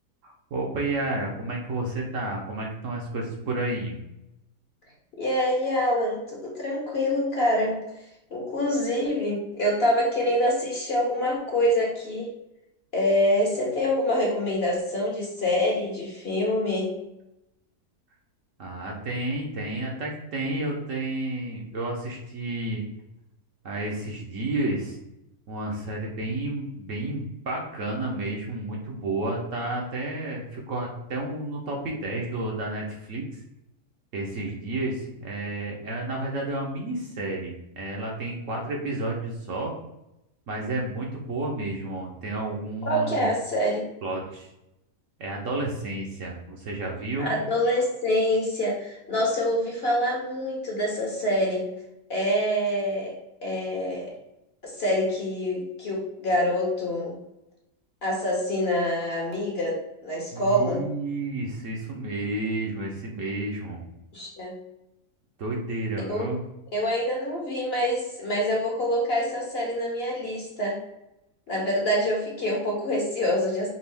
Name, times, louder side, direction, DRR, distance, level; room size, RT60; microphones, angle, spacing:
voice 1, 0.2-3.9 18.6-22.8 23.6-25.0 25.5-33.3 34.1-39.7 40.5-43.3 44.0-44.5 45.2-47.4 60.3-63.8 65.4-66.4, right 2 dB, 60° right, -1 dB, 1.0 m, -31 dB
voice 2, 5.2-7.8 8.3-12.3 12.9-16.9 42.9-43.8 47.2-51.6 52.1-53.1 53.4-54.1 54.6-57.2 58.0-60.8 64.1-64.5 66.1-66.2 66.7-70.8 71.5-73.7, equal, 45° left, -2 dB, 1.0 m, -26 dB
5.2 x 2.3 x 3.4 m, 0.88 s
omnidirectional pair, 1.7 m